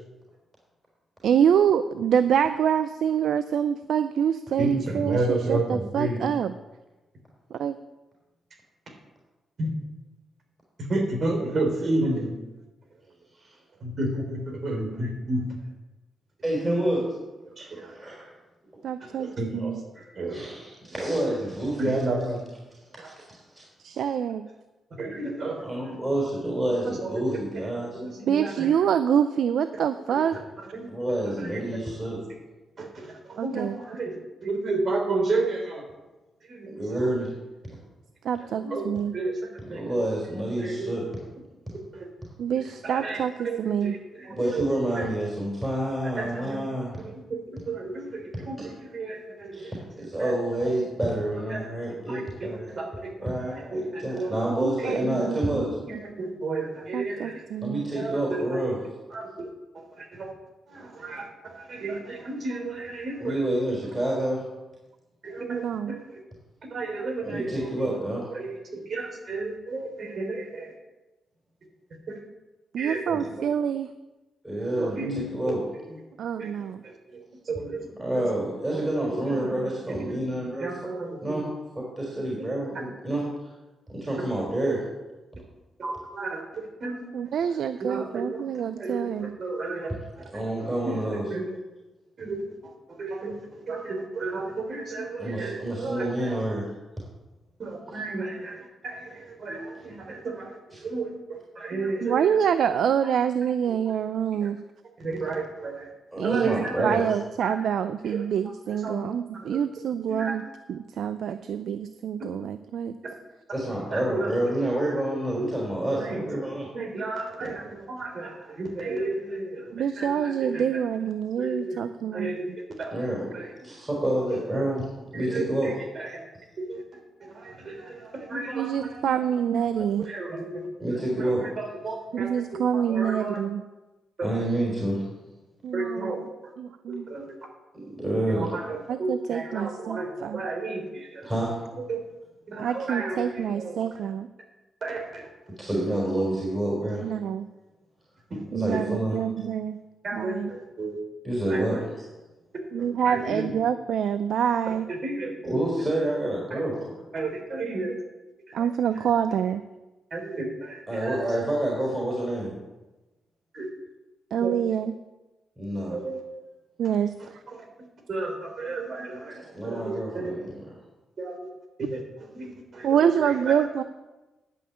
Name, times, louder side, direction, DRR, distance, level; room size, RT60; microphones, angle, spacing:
voice 1, 1.2-6.5 7.5-7.8 18.8-19.8 23.8-24.4 28.3-30.4 33.4-33.8 38.2-39.1 42.4-44.0 54.6-55.7 56.9-57.8 65.5-66.0 72.7-73.9 76.2-76.8 87.1-89.3 101.7-104.6 106.2-110.4 110.7-112.9 119.7-122.3 128.5-130.1 132.1-133.6 135.6-136.3 136.6-137.1 138.9-140.4 142.6-144.3 147.0-147.5 148.5-149.8 150.1-150.5 152.7-154.9 158.5-159.6 164.3-164.9 166.8-167.1 172.8-173.8, right 8 dB, 75° right, 12 dB, 0.4 m, -26 dB
voice 2, 4.6-6.2 9.6-9.7 10.8-12.3 13.8-15.5 17.6-17.9 19.0-19.7 20.2-20.5 21.0-21.2 21.8-22.4 23.0-23.1 24.9-25.7 26.8-27.1 27.5-27.6 28.0-28.7 30.1-30.4 30.7-30.9 31.2-31.6 32.8-35.9 36.5-36.7 38.4-40.0 40.4-40.9 41.9-42.1 42.5-45.1 46.2-46.6 47.0-47.4 47.7-49.7 50.2-50.3 51.5-51.7 52.1-52.5 52.7-53.1 53.4-54.3 54.8-55.2 55.9-57.4 57.9-58.6 59.1-59.5 59.7-60.3 60.7-63.5 65.2-66.2 66.7-67.5 67.8-67.9 68.3-70.7 72.8-73.2 74.8-75.6 75.9-76.0 76.4-76.5 76.8-76.9 77.5-78.2 78.7-78.8 79.1-79.5 79.9-80.2 80.6-81.4 82.4-82.5 85.8-87.0 87.4-88.5 88.7-90.2 90.6-91.5 92.2-93.4 93.7-96.3 97.6-102.3 104.4-104.5 105.0-105.9 106.2-107.1 107.4-107.6 108.0-108.2 108.8-109.0 109.3-109.6 110.1-110.4 113.9-114.3 115.4-115.5 116.0-116.2 116.7-120.8 121.4-121.8 122.1-122.9 123.3-123.5 124.3-124.6 125.1-126.2 126.6-126.8 127.2-129.2 129.8-130.6 130.9-132.4 132.7-133.4 134.2-134.3 135.7-136.5 136.9-137.3 138.3-141.3 141.9-142.0 142.5-143.8 144.8-145.3 148.3-148.4 148.7-148.8 150.0-151.0 151.5-151.8 152.8-153.5 154.7-155.7 156.5-156.6 157.1-158.0 158.6-158.7 158.9-159.0 160.1-161.2 163.5-163.7 164.4-164.6 165.9-166.2 167.2-167.7 168.1-169.9 171.2-171.4 171.8-172.0 172.3-173.6, right 2 dB, 55° right, 1 dB, 3.6 m, -32 dB
voice 3, 16.4-17.1 17.6-18.3 20.3-22.2 23.1-23.6 25.6-28.0 30.9-32.2 36.7-37.3 39.7-41.0 44.3-47.0 49.5-52.8 53.2-55.8 57.6-58.8 63.2-64.4 67.2-68.2 73.1-73.2 74.4-75.6 78.0-80.7 81.2-81.4 82.0-83.2 83.9-84.8 90.3-91.2 95.2-96.6 106.1-107.0 113.5-116.7 122.9-123.3 123.6-124.8 125.1-125.7 130.8-131.5 134.2-135.0 137.7-138.5 141.2-141.6 145.6-147.1 148.5-149.2 151.2-151.8 155.4-156.9 160.9-162.5 165.6-165.9 169.5-170.5, right 1 dB, 20° right, -4 dB, 4.4 m, -28 dB
11.0 x 5.7 x 8.4 m, 1.1 s
cardioid pair, 65°, 0 cm